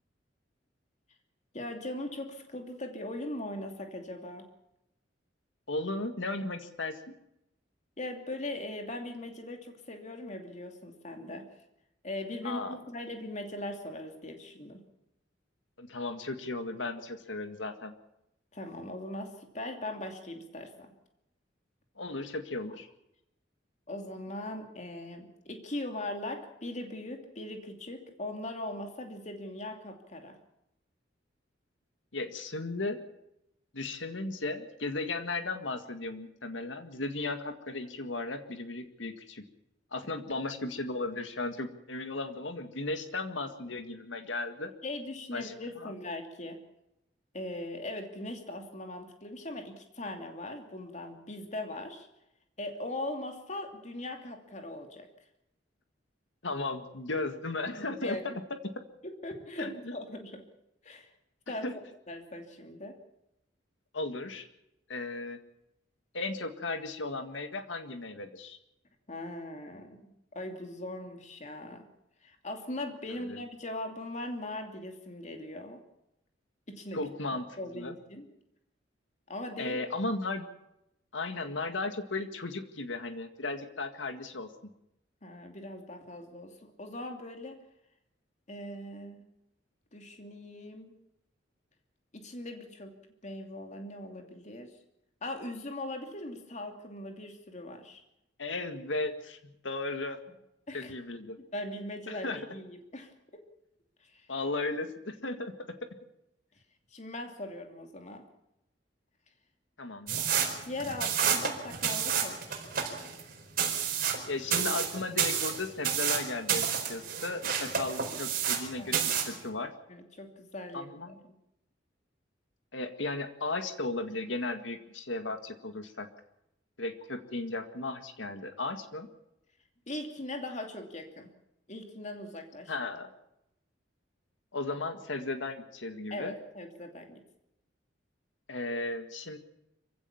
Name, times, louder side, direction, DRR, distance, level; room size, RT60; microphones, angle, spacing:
voice 1, 1.5-4.5 8.0-11.5 12.0-14.8 18.5-20.9 23.9-30.4 40.0-40.1 44.8-46.6 47.3-52.1 52.6-55.1 58.0-58.4 59.0-60.4 60.8-61.1 61.5-61.7 62.1-63.0 69.1-70.1 70.3-71.9 72.2-75.8 76.7-77.0 77.6-78.3 79.3-79.8 85.2-87.6 88.5-89.2 89.9-91.0 92.1-92.9 93.2-94.7 95.2-98.0 100.7-100.9 101.4-103.4 104.0-104.3 106.9-108.3 110.7-112.6 118.8-118.9 119.9-121.3 129.9-131.3 131.7-132.7 136.1-137.2, left 1 dB, 40° left, 4 dB, 2.8 m, -40 dB
voice 2, 5.7-7.1 12.4-12.8 15.8-17.9 22.0-22.9 32.1-33.0 33.7-39.4 39.9-44.7 45.3-45.9 56.4-58.2 59.6-60.0 61.6-61.8 63.9-64.5 64.9-65.4 66.1-68.6 73.1-73.4 76.9-78.0 79.6-80.4 81.1-84.5 98.4-100.2 100.7-101.4 102.1-102.4 104.3-105.5 109.8-110.3 114.3-119.7 120.7-121.1 122.7-126.1 126.8-129.1 132.7-133.1 134.5-136.3 138.5-139.4, left 2 dB, 85° left, 8 dB, 1.9 m, -35 dB
sound 1, 110.1-118.7 118.9-119.4, right 7 dB, 50° right, 4.6 m, -30 dB
25.5 x 16.0 x 7.2 m, 0.85 s
head